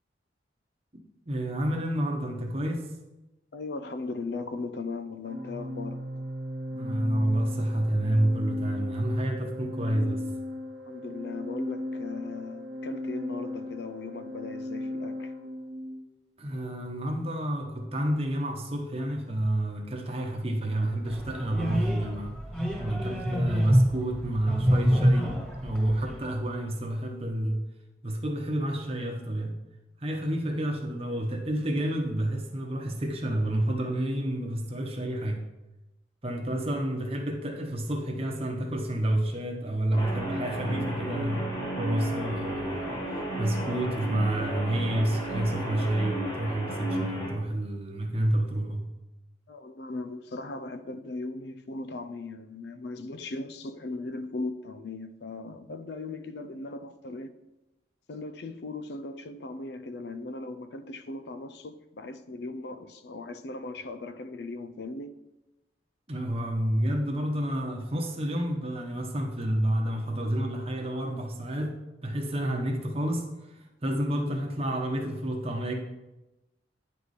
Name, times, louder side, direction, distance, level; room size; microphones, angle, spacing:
voice 1, 1.3-2.8 6.7-10.2 16.4-22.4 22.8-25.4 25.6-27.6 28.0-29.5 30.0-35.4 36.2-41.4 41.8-42.9 43.4-48.9 66.1-71.7 72.0-73.3 73.8-75.8, right 1 dB, 30° right, 1.0 m, -29 dB
voice 2, 3.5-6.0 10.9-15.3 49.5-57.3 58.1-65.1, left 3 dB, 60° left, 0.4 m, -38 dB
Organ, 5.3-16.0, left 1 dB, 80° right, 1.1 m, -36 dB
sound 1, 21.1-26.3, equal, 5° left, 1.8 m, -27 dB
Guitar, 39.9-47.3, right 1 dB, 20° left, 1.6 m, -33 dB
9.5 x 4.1 x 4.8 m
head